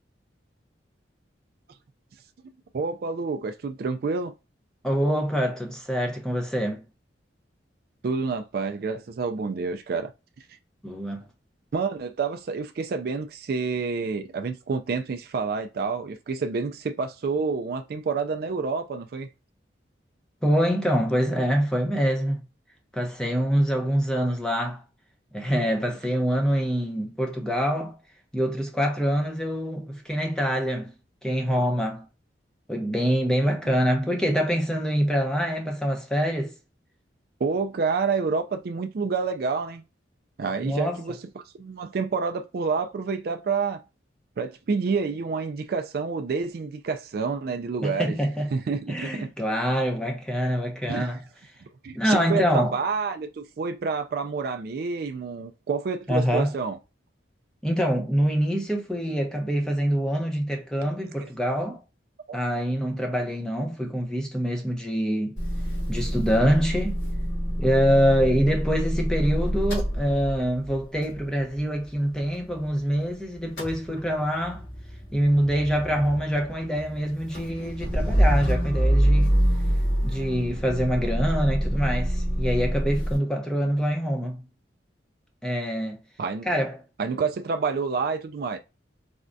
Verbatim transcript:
Opa, Lucas, tudo tranquilo? Opa, tudo certo e com você? Tudo na paz, graças ao bom Deus, cara. Boa. Mano, eu tava, sa- eu fiquei sabendo que você, a gente ficou um tempo sem se falar e tal. Eu fiquei sabendo que você passou uma temporada na Europa, não foi? Foi então, pois é, foi mesmo. Passei uns alguns anos lá. É, passei um ano em Portugal e outros quatro anos eu fiquei na Itália, fiquei em Roma. Foi bem, bem bacana. Por quê? Tá pensando em ir pra lá, é? Passar umas férias? Pô, cara, a Europa tem muito lugar legal, né? Aí já que Nossa. você passou uma temporada por lá, aproveitar para para te pedir aí uma indicação ou desindicação, né, de lugares. Claro, bacana, bacana. Você Não, foi a então. trabalho, tu foi para para morar mesmo? Qual foi a tua Aham. situação? Então, no início eu fui, acabei fazendo o ano de intercâmbio em Portugal. Aí não trabalhei não, fui com visto mesmo de, de estudante. Eh, e depois desse período, eh, voltei para o Brasil aqui um tempo, alguns meses, e depois fui para lá e me mudei já para Roma já com a ideia mesmo de, de trabalhar, já com a ideia de, de fazer uma grana e tudo mais. E aí acabei ficando quatro anos lá em Roma. É, Aí, cara, aí no caso você trabalhou lá e tudo mais.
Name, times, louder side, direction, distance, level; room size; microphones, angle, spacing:
voice 1, 2.7-4.3 8.0-10.1 11.7-19.3 37.4-39.8 40.4-43.8 44.4-48.2 48.5-49.3 50.9-51.1 51.8-56.8 60.8-61.3 62.3-62.4 86.2-86.5 87.0-88.6, right 4 dB, 55° right, 0.3 m, -28 dB
voice 2, 4.8-6.8 10.8-11.2 20.4-22.4 22.9-24.8 25.3-28.0 28.3-30.9 31.2-32.1 32.7-36.5 40.6-41.0 47.8-48.5 48.9-51.2 51.9-52.8 56.1-56.6 57.6-61.8 62.3-65.4 65.9-67.0 67.6-74.6 75.1-79.3 80.0-84.4 85.4-86.0 86.5-86.8, equal, 5° left, 0.7 m, -25 dB
Motor vehicle (road) / Engine starting / Idling, 65.4-73.1 73.3-83.2, equal, 80° left, 2.0 m, -26 dB
4.3 x 2.3 x 2.5 m
head